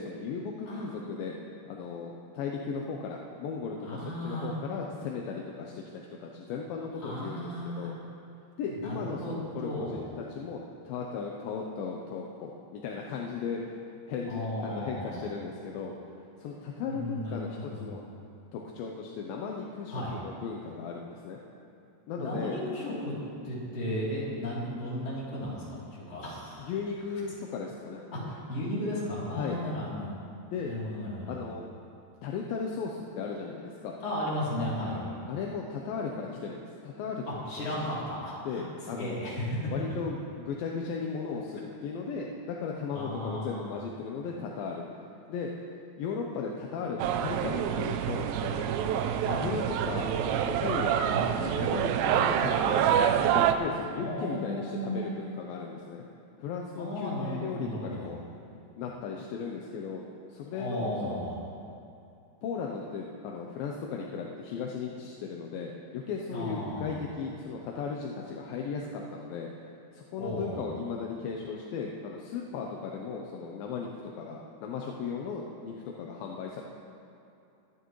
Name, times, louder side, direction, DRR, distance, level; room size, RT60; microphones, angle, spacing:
voice 1, 0.0-1.3 1.7-7.9 8.6-10.6 10.9-13.7 14.1-15.9 16.4-18.0 18.5-21.4 22.1-22.6 26.6-28.0 29.4-29.6 30.5-30.7 31.3-31.6 32.2-33.9 35.3-37.4 37.8-37.9 38.5-39.2 39.7-44.8 45.3-45.5 46.0-48.7 49.2-51.9 52.2-52.8 53.3-56.0 56.4-58.2 58.8-60.0 60.3-61.2 62.4-69.5 69.9-73.9 74.2-76.6, left 5 dB, 75° left, -1 dB, 2.2 m, -36 dB
voice 2, 3.8-4.6 7.0-8.0 8.8-10.0 14.3-15.2 16.9-17.8 19.9-20.2 22.2-23.1 23.4-26.7 28.1-30.2 30.6-31.4 34.0-35.0 37.3-38.6 38.9-39.7 42.9-43.7 49.3-49.6 51.1-51.5 54.0-55.1 56.8-58.1 60.5-61.4 66.3-67.0 70.2-70.6, left 1 dB, 40° left, -8 dB, 4.0 m, -35 dB
sound 1, 47.0-53.5, right 9 dB, 85° right, 2.0 m, -27 dB
22.5 x 10.5 x 3.1 m, 2.7 s
omnidirectional pair, 4.8 m